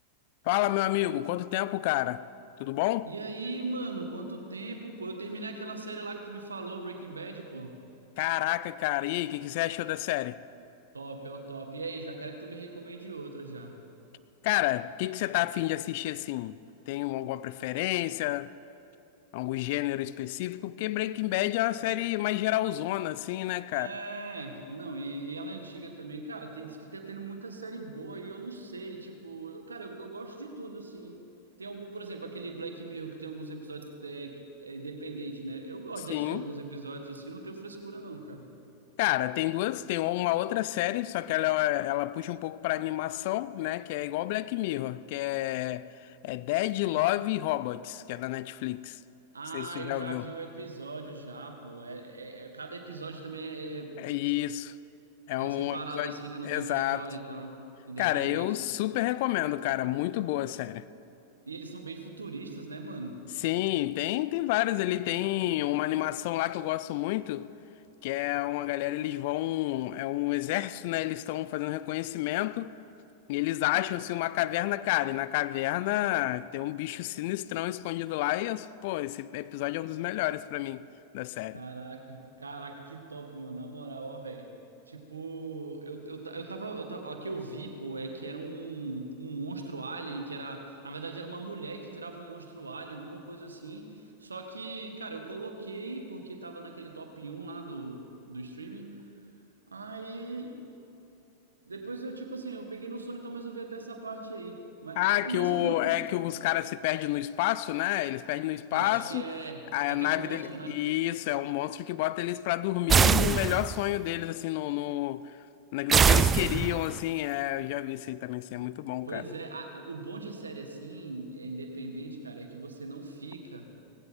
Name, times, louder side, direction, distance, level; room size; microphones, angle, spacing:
voice 1, 0.4-2.2 2.6-3.1 8.2-10.4 14.4-16.6 16.9-18.5 19.3-23.9 36.1-36.4 39.0-49.0 49.5-50.3 54.0-54.7 55.3-56.2 56.4-57.1 58.0-60.8 63.4-67.5 68.0-72.7 73.3-80.9 81.1-81.6 105.0-109.2 109.7-115.3 115.7-119.2, left 16 dB, 55° left, 0.5 m, -30 dB
voice 2, 3.0-7.8 10.9-13.7 23.7-31.2 31.6-38.5 49.3-53.9 55.4-57.6 57.9-58.5 61.5-63.2 81.5-84.5 84.9-99.0 99.7-100.6 101.7-105.8 108.7-110.8 115.9-116.8 119.1-123.7, right 3 dB, 90° right, 1.8 m, -40 dB
sound 1, 112.9-113.9 115.9-117.0, right 6 dB, 20° right, 0.4 m, -22 dB
18.5 x 16.5 x 4.6 m
hypercardioid pair, 100°, 0 cm